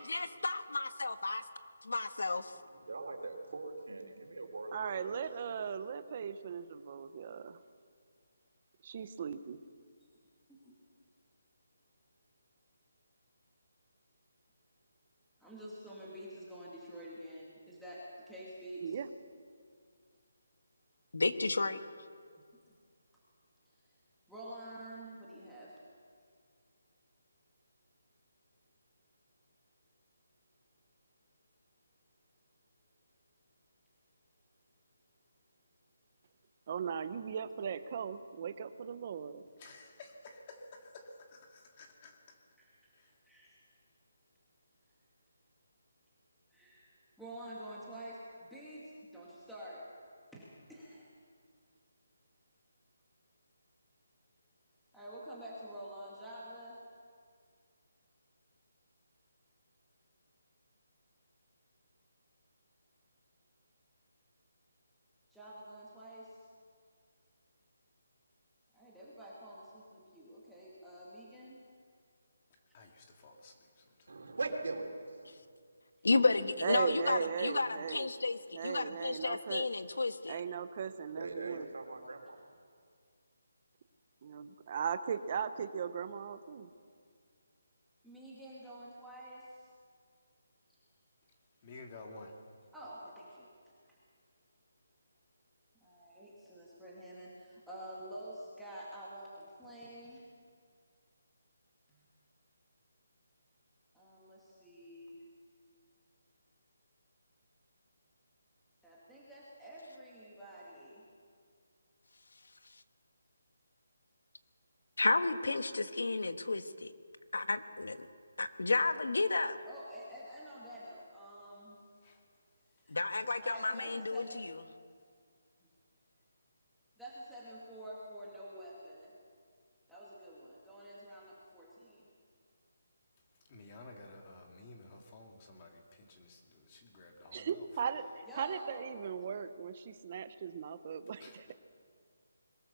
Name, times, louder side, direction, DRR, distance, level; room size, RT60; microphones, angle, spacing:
voice 1, 0.0-1.4 1.8-2.5 21.1-21.8 76.0-80.4 115.0-116.9 117.3-118.1 118.4-119.6 122.9-124.6, left 3 dB, 85° left, 10 dB, 1.4 m, -32 dB
voice 2, 2.8-5.2 74.1-75.3 81.2-82.4, right 3 dB, 70° right, 2 dB, 3.7 m, -41 dB
voice 3, 4.7-7.6 8.8-9.6 18.8-19.1 36.7-39.5 76.6-78.1 78.5-79.7 80.3-81.7 84.2-86.7 137.3-141.5, right 7 dB, 30° right, 11 dB, 0.9 m, -38 dB
voice 4, 15.4-19.0 24.3-25.8 42.6-42.7 43.3-43.5 46.5-48.2 48.5-49.9 50.3-51.1 54.9-56.8 65.3-66.4 68.7-71.6 76.1-76.2 88.0-89.5 92.7-93.5 95.8-100.3 103.9-105.2 108.8-111.0 119.7-121.8 122.9-123.0 123.4-124.4 127.0-129.1 129.9-132.0 138.3-139.1, right 1 dB, ahead, -9 dB, 2.1 m, -48 dB
voice 5, 39.6-42.4 43.0-43.1 72.7-74.1 91.6-92.3 122.0-122.2 133.5-137.7 141.2-141.4, left 2 dB, 25° left, 2 dB, 2.2 m, -53 dB
22.0 x 19.5 x 6.9 m, 2.1 s
hypercardioid pair, 175°, 0 cm